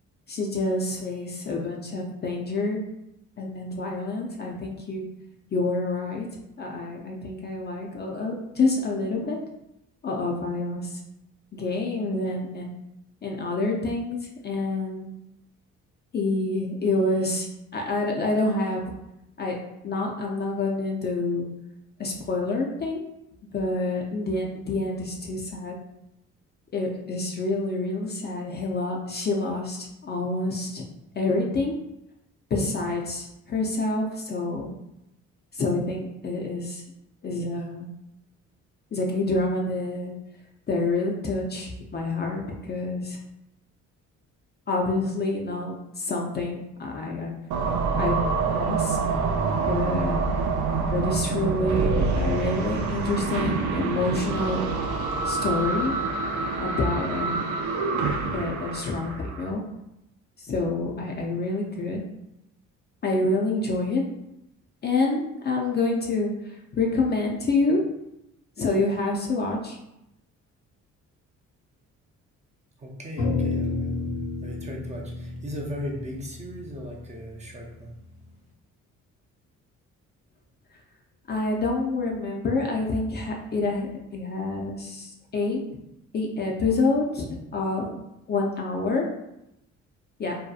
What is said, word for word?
She just faced a bunch of danger and mental violence. I think you you were right. I I think I like a, a, just a little bit of, of violence, games and and and other things, and it, it was I, I I don't have I not I'm not gonna do a spoiler thing, but the the end is too sad. It is really really sad. He lost she lost almost everything besides herself. So so I think it is is a is a K drama that that really touched my heart because obviously not something I I was, but, but it's really a really interesting emotional story about a, a strong female. So I, I really good. I really enjoy it, and I'm going to recommend to you. So you have to watch. Okay, okay, I will. I will try to watch. Is a very big series or like a short one? I don't remember. I think ha- it ha- it has eight eight episodes of one hour. Yeah,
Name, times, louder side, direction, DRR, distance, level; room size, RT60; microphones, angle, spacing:
voice 1, 0.3-2.8 3.4-5.0 5.5-6.3 6.6-9.4 10.0-10.9 11.5-12.7 13.2-14.2 14.4-15.0 16.1-17.5 17.7-18.9 19.4-19.6 19.8-21.5 22.0-23.0 23.5-25.7 26.7-30.8 31.2-31.7 32.5-34.7 35.5-36.8 37.2-37.9 38.9-40.1 40.7-43.2 44.7-47.3 48.0-48.1 48.5-49.0 49.6-50.2 50.9-54.7 55.2-55.9 56.6-57.4 58.3-59.6 60.4-62.0 63.0-64.0 64.8-66.3 66.7-67.8 68.6-69.8 81.3-85.6 86.1-87.3 87.5-87.9 88.3-89.0 90.2-90.4, left 2 dB, 35° left, 0 dB, 0.4 m, -27 dB
sound 1, 47.5-59.5, right 4 dB, 75° right, 0.4 m, -26 dB
voice 2, 72.8-77.9, equal, 25° right, -2 dB, 0.5 m, -37 dB
sound 2, 73.2-77.7, left 3 dB, 70° left, 1.1 m, -31 dB
2.7 x 2.2 x 2.3 m, 0.85 s
cardioid pair, 90°, 30 cm